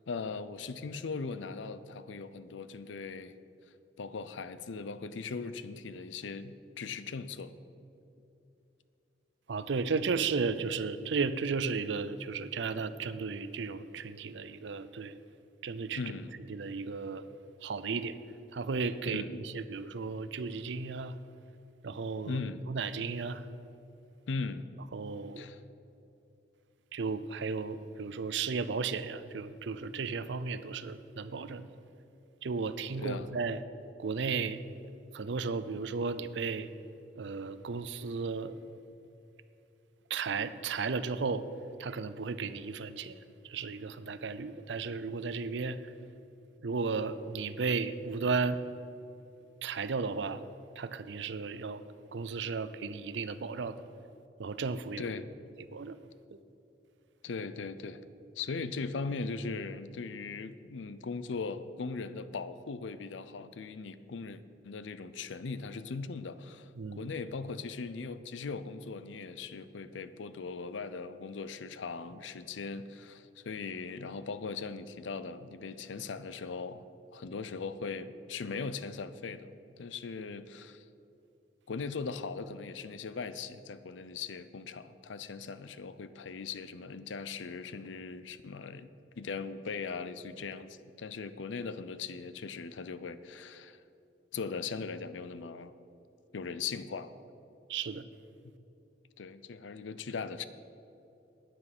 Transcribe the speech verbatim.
呃，我是听说，如果拿到它会有很多针对包括孩子、包括低收入群体的一些支持政策。啊，对，这就是就是这就这就是一个就是加拿大针对于这种群体的一个对针对群这种群体的一个好的一点，他会给一些比如说救济金呀，然后牛奶金呀，嗯然后就还有比如说失业保险呀，就就是这些方面都是能保证的。就我听过，对啊，在国内很多时候，比如说你被呃公司裁裁了之后，他可能不会给你一分钱，这是一个很大概率的。但是如果在这边，如果你被无端裁掉的话，他肯定是要公司是要给你一定的保障的，然后政府也会给对。你一定保障。对对对，所以这方面就是对于嗯工作工人的保护会比较好，对于你工人的这种权利它是尊重的。国内包括其实你有即使有工作，你也是会被剥夺额外的工作时长时间，所以然后包括像你提到的，你被遣散的时候，很多时候会是没有遣散费的，但是国内做得好的可能也是那些外企，在国内那些工厂，它遣散的时候会赔一些什么 N 加十，甚至什么一点五倍啊，类似于这样子。但是国内的很多企业确实它就会做的相对来讲没有那么有人性化。是的。对，这还是一个巨大的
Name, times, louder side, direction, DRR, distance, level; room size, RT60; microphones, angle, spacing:
voice 1, 0.1-3.3 4.0-7.5 16.0-16.3 19.1-19.4 22.2-22.6 24.3-24.7 25.4-25.6 33.0-33.3 55.0-55.4 57.2-58.0 58.4-66.7 67.0-76.8 77.1-80.8 81.7-88.9 89.2-93.8 94.3-95.7 96.3-97.1 98.4-98.5 99.2-100.5, left 4 dB, 90° left, 14 dB, 0.5 m, -39 dB
voice 2, 9.5-15.1 15.6-16.0 16.5-17.2 17.6-18.2 18.5-21.2 21.8-22.4 22.7-23.4 24.9-25.4 26.9-31.7 32.4-33.6 34.0-34.6 35.1-36.7 37.2-38.5 40.1-41.5 41.8-43.1 43.4-45.8 46.6-48.6 49.6-50.4 50.8-51.8 52.1-53.8 54.4-55.0 55.7-56.0 66.8-67.1 97.7-98.0, right 4 dB, 70° right, 13 dB, 0.5 m, -34 dB
9.6 x 9.4 x 6.0 m, 2.8 s
head